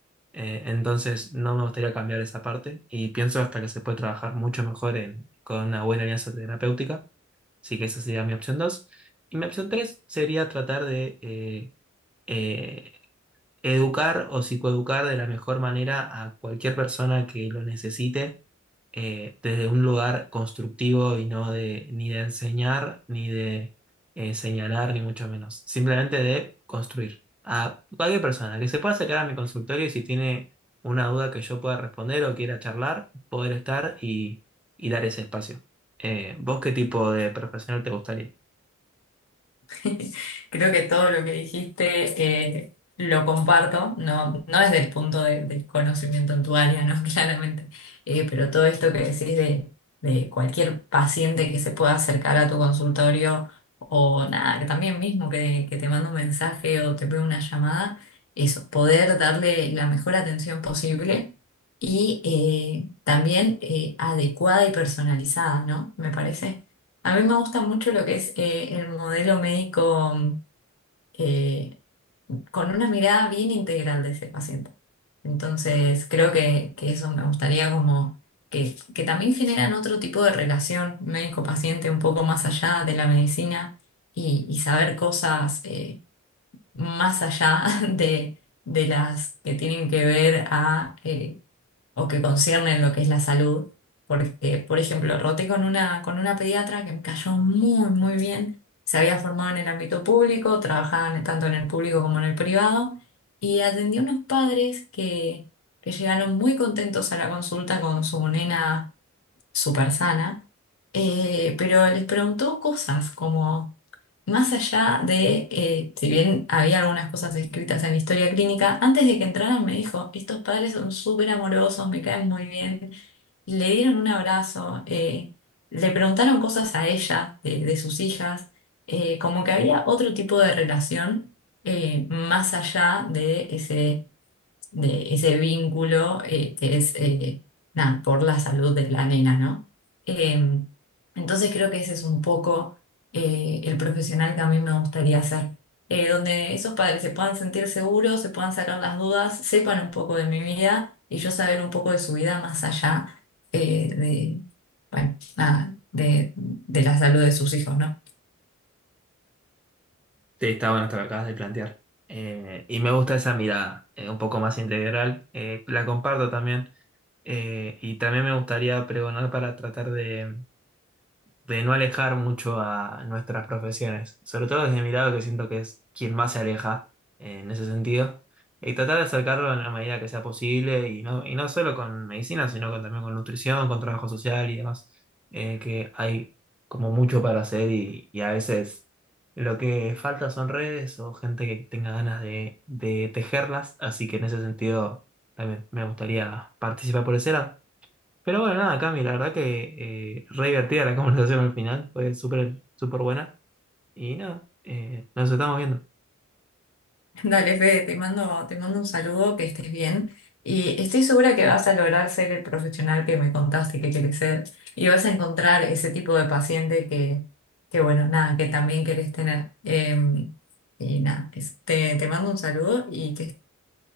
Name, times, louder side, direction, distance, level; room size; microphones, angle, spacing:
voice 1, 0.3-7.0 7.6-9.0 9.3-11.7 12.3-12.8 13.6-18.4 18.9-23.7 24.2-27.2 27.4-30.4 30.8-33.1 33.3-34.4 34.8-35.6 36.0-38.3 160.4-161.8 162.1-166.7 167.3-170.4 171.5-176.8 177.2-178.2 178.6-184.8 185.3-186.3 186.7-188.8 189.4-195.0 195.4-197.6 198.3-203.3 204.0-205.8, right 1 dB, 5° right, 0.4 m, -27 dB
voice 2, 39.7-42.7 43.0-49.7 50.0-53.5 53.9-58.0 58.4-61.3 61.8-66.6 67.0-70.4 71.2-71.7 72.3-74.7 75.2-78.1 78.5-83.7 84.2-86.0 86.7-88.3 88.7-91.4 92.0-93.7 94.1-98.5 98.9-103.0 103.4-105.4 105.9-108.9 109.5-110.4 110.9-113.7 114.3-123.0 123.5-125.3 125.7-128.4 128.9-131.3 131.6-134.0 134.7-137.4 137.7-139.6 140.1-140.7 141.2-142.7 143.1-145.5 145.9-153.1 153.5-154.5 154.9-157.9 207.1-210.1 210.5-214.5 214.8-217.3 217.7-220.3 220.8-223.3, left 3 dB, 75° left, 0.6 m, -23 dB
4.0 x 2.1 x 2.7 m
head